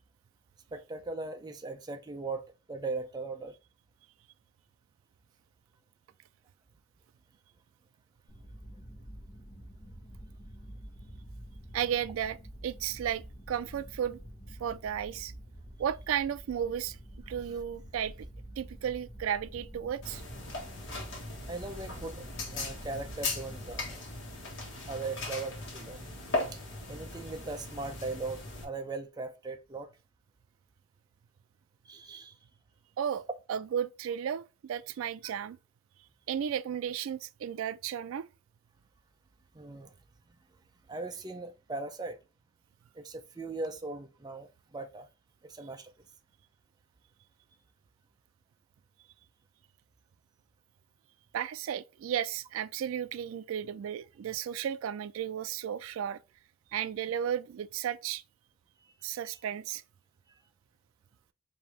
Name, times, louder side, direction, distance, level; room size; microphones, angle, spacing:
voice 1, 0.7-3.5 17.3-17.5 21.5-24.0 24.9-26.0 26.5-26.6 26.9-29.9 31.8-32.3 39.5-39.9 40.9-42.2 42.9-45.1 45.4-45.9 59.3-59.4, right 3 dB, 20° right, 0.5 m, -39 dB
sound 1, 8.3-23.9, equal, 40° left, 1.1 m, -48 dB
voice 2, 11.7-12.4 12.6-14.2 14.6-15.3 15.8-17.0 17.3-18.3 18.6-20.2 33.0-33.2 33.5-35.6 36.3-38.2 51.3-56.2 56.7-58.2 59.0-59.8, right 9 dB, 90° right, 0.3 m, -34 dB
sound 2, 20.0-28.6, left 2 dB, 65° left, 1.3 m, -38 dB
4.8 x 2.7 x 3.2 m
head